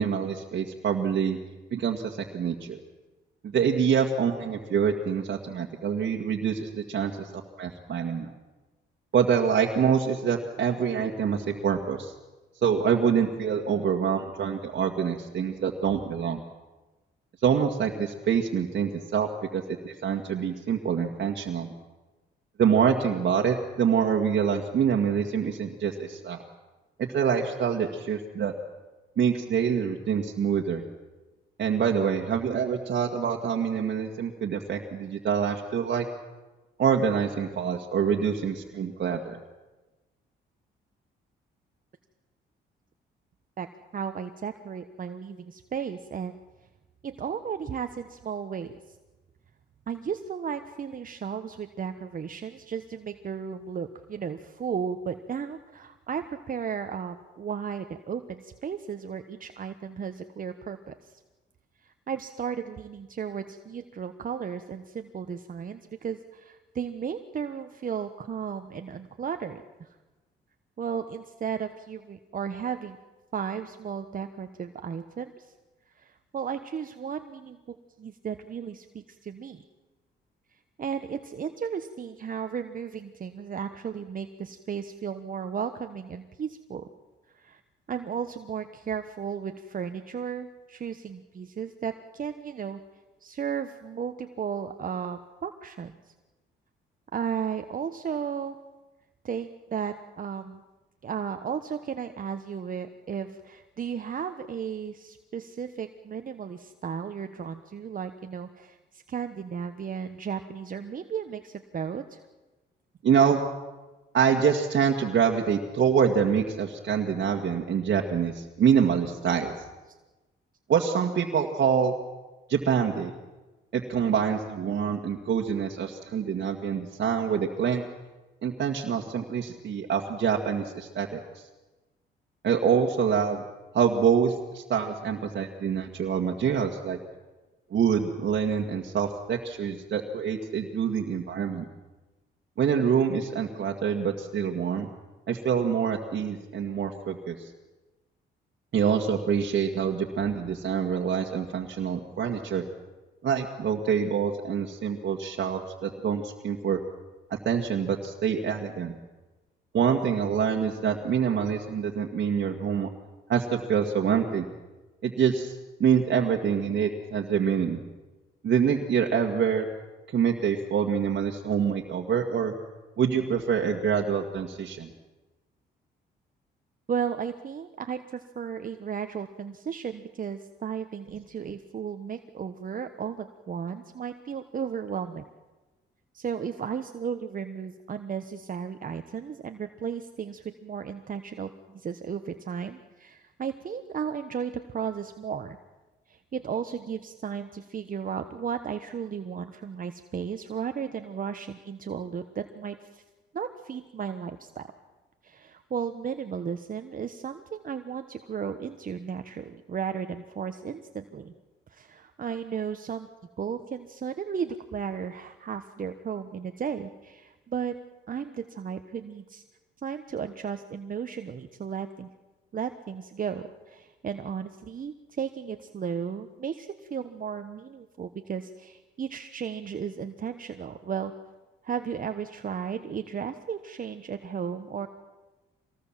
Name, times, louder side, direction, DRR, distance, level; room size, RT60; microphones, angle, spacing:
voice 1, 0.0-1.4 1.7-2.8 3.5-7.3 7.6-8.3 9.1-12.1 12.6-16.4 17.4-21.7 22.6-26.4 27.1-28.5 29.2-30.8 31.6-36.0 36.8-39.4 113.0-113.4 114.1-119.5 120.7-121.9 122.5-123.1 123.7-127.9 128.4-131.2 132.4-133.4 133.7-137.0 137.7-141.6 142.6-144.9 145.3-147.5 148.7-152.6 153.2-156.8 157.3-158.9 159.7-162.9 163.3-164.5 165.0-165.5 165.8-167.8 168.4-169.7 170.1-172.5 173.0-174.9, right 7 dB, 60° right, 0 dB, 2.0 m, -26 dB
voice 2, 43.9-46.4 47.0-49.0 49.9-61.2 61.8-70.0 70.8-73.0 73.3-75.5 75.9-79.6 80.8-86.9 87.3-87.6 87.9-92.8 93.2-95.9 97.1-98.6 99.2-100.6 101.0-112.2 119.9-120.0 176.9-185.3 186.1-195.6 196.1-203.0 203.3-204.7 205.2-211.3 211.7-213.1 213.4-217.8 218.1-219.4 219.8-222.1 222.5-231.1 231.6-234.9, right 7 dB, 45° right, 8 dB, 1.2 m, -34 dB
24.5 x 19.0 x 7.5 m, 1.1 s
cardioid pair, 90°, 20 cm